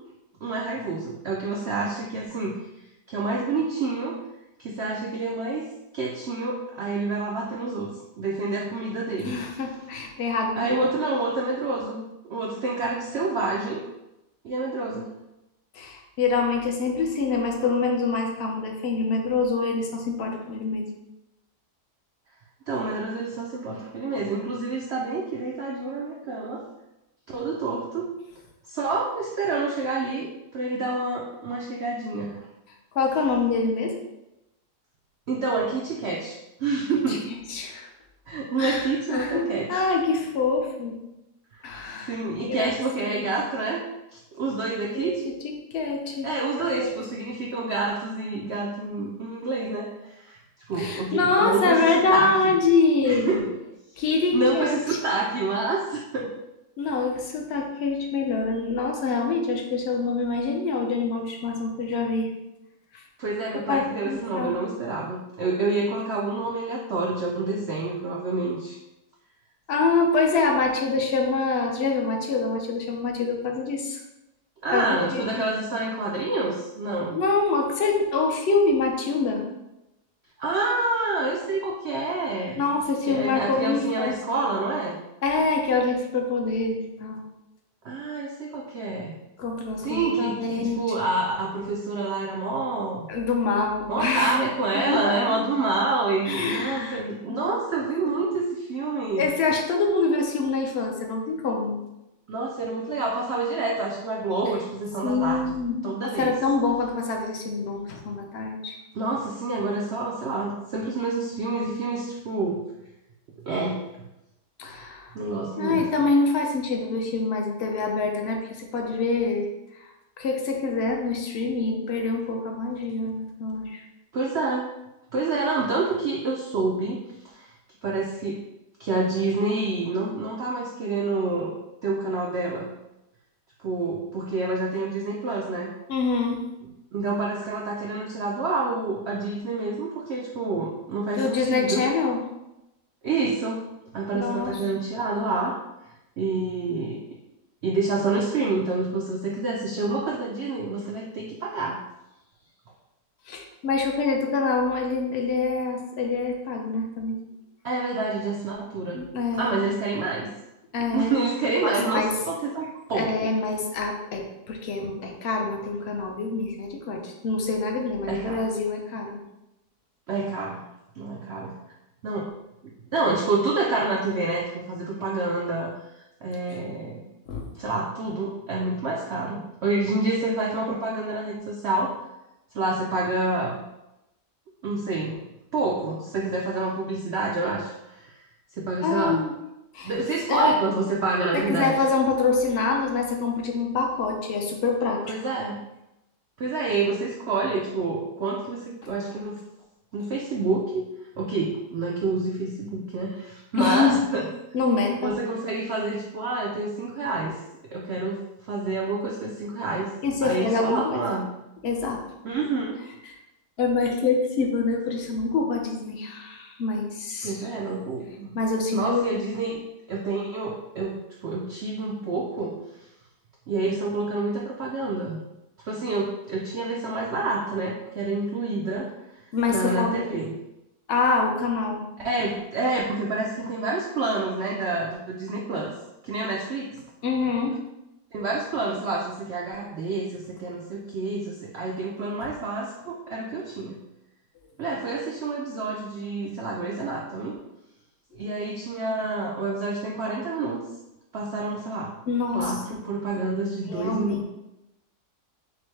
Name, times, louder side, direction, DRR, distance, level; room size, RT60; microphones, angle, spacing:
voice 1, 0.4-2.6 3.1-4.2 4.6-5.7 5.9-7.9 8.2-9.4 10.6-13.9 14.4-15.1 22.7-26.6 27.3-28.1 28.7-32.4 35.3-37.2 38.3-39.9 41.5-45.3 46.2-50.4 50.7-52.5 53.0-53.5 54.3-56.3 63.2-68.8 74.6-77.2 80.4-82.6 83.1-85.0 87.8-89.1 89.8-93.1 93.9-99.2 102.3-105.5 105.8-106.3 108.9-112.6 113.4-113.8 114.7-114.9 115.1-115.9 124.1-124.7 125.1-127.0 127.2-127.5 127.8-128.4 128.8-131.5 131.8-132.7 133.6-135.7 136.9-141.9 143.0-143.6 143.9-145.6 146.2-147.0 147.6-151.8 157.6-159.0 159.4-160.3 160.9-163.3 168.1-168.4 170.1-170.6 171.0-171.5 172.0-172.3 172.9-175.7 176.2-177.0 177.5-181.9 182.5-183.6 184.6-185.2 185.5-188.1 188.5-189.2 189.8-191.8 195.1-195.6 196.4-199.4 199.9-200.9 201.2-204.3 205.0-207.4 207.7-208.2 208.5-209.9 210.2-211.3 212.2-212.8 217.2-218.3 218.7-219.6 219.9-222.6 223.5-225.2 225.6-228.9 229.5-230.3 232.0-235.7 236.0-236.7 238.1-243.8 244.6-247.4 248.2-250.6 251.1-251.9 252.3-254.3, right 3 dB, 85° right, -2 dB, 0.5 m, -28 dB
voice 2, 9.2-10.8 15.7-20.9 32.9-33.9 37.1-37.9 38.6-41.0 41.6-42.8 43.1-43.2 44.9-45.3 45.7-46.3 46.6-46.9 50.7-53.4 54.0-54.7 56.8-62.3 62.9-63.0 63.7-64.6 69.7-74.0 74.7-75.5 77.1-79.4 82.6-84.2 85.2-87.2 89.4-90.8 93.1-94.4 94.7-95.4 96.3-97.0 97.3-97.5 98.0-98.2 99.1-101.8 105.0-105.8 106.1-108.8 114.6-115.1 115.6-119.5 119.7-119.9 120.2-123.8 135.9-136.4 141.1-142.2 144.1-144.6 153.3-157.2 158.9-159.5 160.7-161.2 161.6-162.1 162.9-169.2 177.3-177.5 188.8-189.3 189.7-189.9 190.3-190.6 191.3-195.0 198.8-198.9 203.6-204.0 204.5-205.1 210.0-211.2 211.6-212.0 213.1-213.2 213.6-217.5 218.3-219.2 229.3-230.0 230.9-231.8 237.0-237.5 252.1-252.8 253.7-254.3, left 4 dB, 65° left, 2 dB, 0.6 m, -25 dB
6.0 x 2.1 x 3.2 m, 0.92 s
omnidirectional pair, 1.8 m